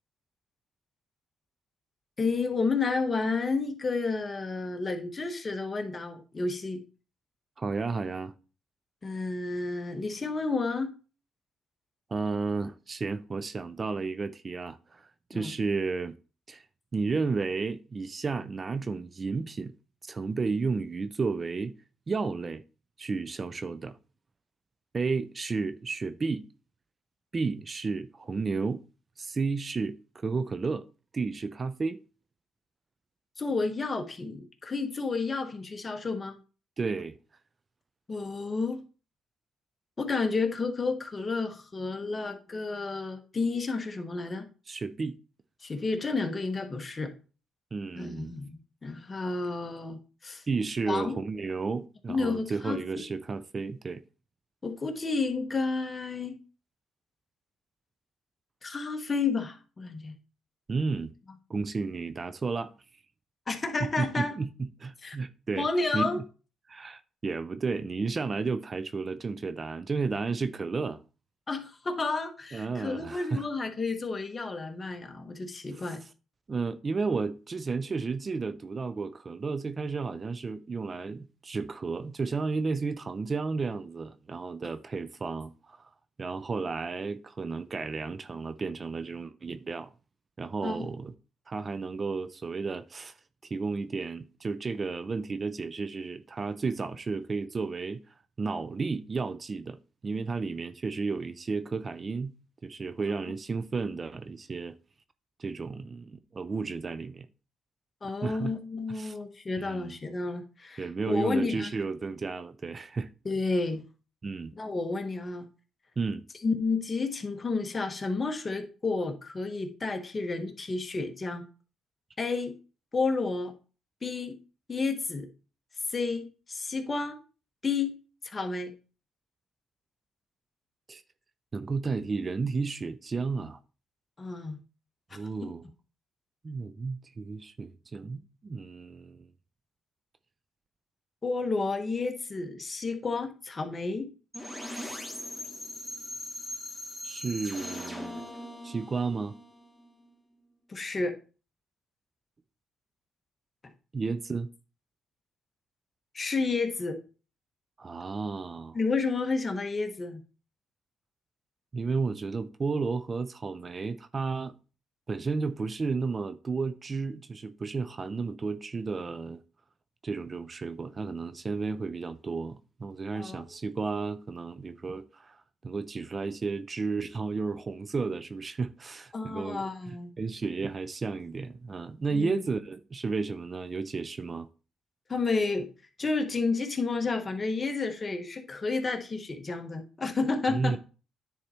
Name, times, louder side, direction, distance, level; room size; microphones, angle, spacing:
voice 1, 2.2-6.8 9.0-10.9 15.3-15.5 33.4-36.3 38.1-38.8 40.0-44.5 45.6-47.1 47.9-50.4 50.9-51.2 52.1-52.8 54.6-56.4 58.6-60.2 63.5-64.3 65.0-65.2 65.6-66.2 71.5-76.0 90.6-90.9 108.0-111.7 113.2-113.8 114.5-115.4 116.4-121.5 122.2-122.5 122.9-123.5 124.0-124.4 124.7-125.3 125.9-127.2 127.6-128.0 128.2-128.7 134.2-134.6 135.4-135.5 141.2-144.1 150.7-151.1 156.1-157.0 158.7-160.2 173.1-173.4 179.1-180.1 182.1-182.4 185.1-185.7 186.0-190.8, left 3 dB, 30° left, 1.3 m, -31 dB
voice 2, 7.6-8.3 12.1-16.1 16.5-16.7 16.9-19.7 20.0-21.7 22.1-22.6 23.0-24.0 24.9-26.5 27.3-28.8 29.2-30.8 31.1-32.0 36.8-37.2 44.7-45.2 47.7-48.3 50.5-54.0 60.7-61.1 61.5-62.7 63.8-65.7 65.9-66.2 66.7-71.0 72.5-73.5 75.7-76.0 76.5-85.9 86.2-89.9 90.4-91.1 91.5-93.2 93.4-98.0 98.4-99.8 100.0-102.3 102.6-104.7 105.4-107.3 108.2-108.5 108.9-109.1 109.6-110.0 110.8-113.1 114.2-114.5 116.0-116.2 130.9-131.0 131.5-133.6 135.1-135.6 136.4-139.3 147.0-148.3 148.6-149.4 153.9-154.5 157.8-158.8 161.7-164.5 165.1-169.4 170.0-184.5 190.5-190.8, right 4 dB, 35° right, 0.5 m, -32 dB
sound 1, 144.3-150.1, left 1 dB, 5° left, 2.3 m, -40 dB
9.8 x 4.2 x 4.4 m
cardioid pair, 90°, 0 cm